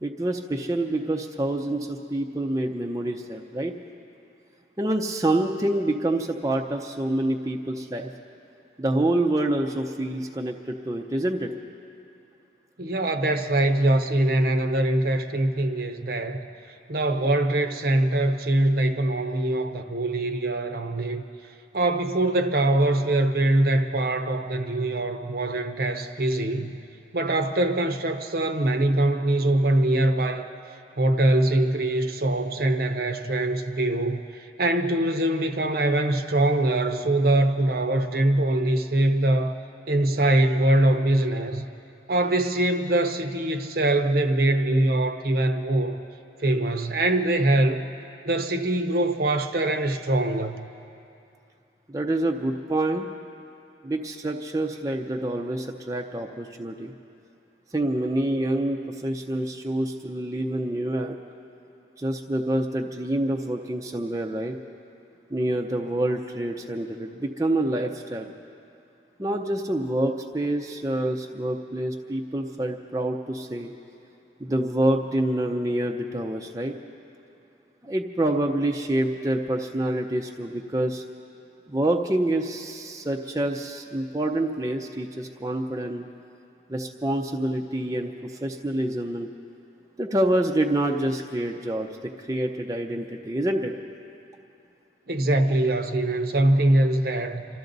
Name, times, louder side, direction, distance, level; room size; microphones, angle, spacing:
voice 1, 0.0-3.7 4.8-8.1 8.8-11.5 51.9-53.1 53.8-56.9 57.7-61.2 62.0-64.5 65.3-68.3 69.2-73.7 74.4-76.7 77.8-81.0 81.7-86.0 86.7-89.3 90.0-91.9 92.2-93.7, right 1 dB, 20° right, 0.6 m, -27 dB
voice 2, 12.8-16.5 16.9-21.2 21.7-26.7 27.1-30.5 31.0-39.6 39.9-41.6 42.1-46.0 46.4-47.9 48.2-50.7 95.1-97.4, right 1 dB, 55° right, 0.8 m, -23 dB
27.5 x 13.5 x 4.0 m
head